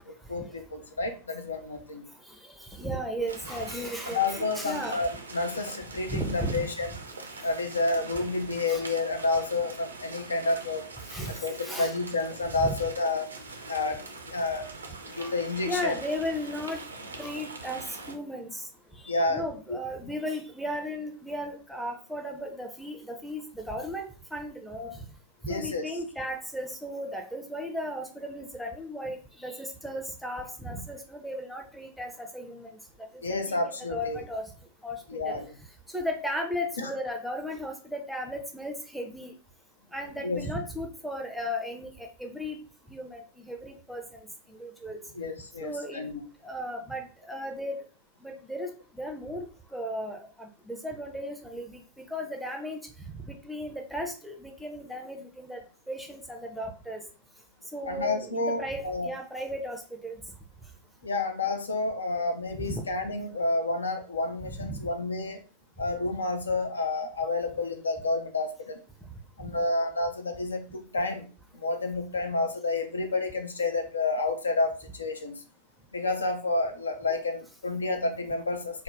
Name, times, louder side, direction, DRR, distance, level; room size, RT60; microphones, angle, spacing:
voice 1, 0.1-2.0 4.1-6.9 7.4-10.8 11.4-13.3 13.7-14.0 14.3-14.7 15.2-16.0 19.1-19.4 19.7-19.8 25.5-25.9 33.2-34.2 35.1-35.5 36.8-36.9 40.2-40.5 45.1-46.2 57.9-59.1 61.0-65.4 65.8-68.8 69.4-71.3 71.5-75.4 75.9-78.8, left 3 dB, 75° left, 6 dB, 0.4 m, -30 dB
voice 2, 2.3-5.0 6.1-6.7 8.7-8.8 11.1-11.9 12.6-12.7 15.2-15.3 15.7-16.8 17.2-18.7 19.0-25.0 25.4-32.7 33.1-34.4 34.8-35.4 35.9-39.3 39.9-42.6 42.9-44.0 44.5-45.0 45.6-46.0 46.4-47.9 48.2-49.5 49.7-52.8 53.3-57.1 57.7-60.2 62.5-62.8 64.5-64.9 69.4-69.5, equal, ahead, 3 dB, 0.5 m, -35 dB
sound 1, 3.3-18.2, right 3 dB, 75° right, 0.4 m, -43 dB
2.7 x 2.0 x 3.5 m, 0.37 s
figure-of-eight pair, 90°, 0 cm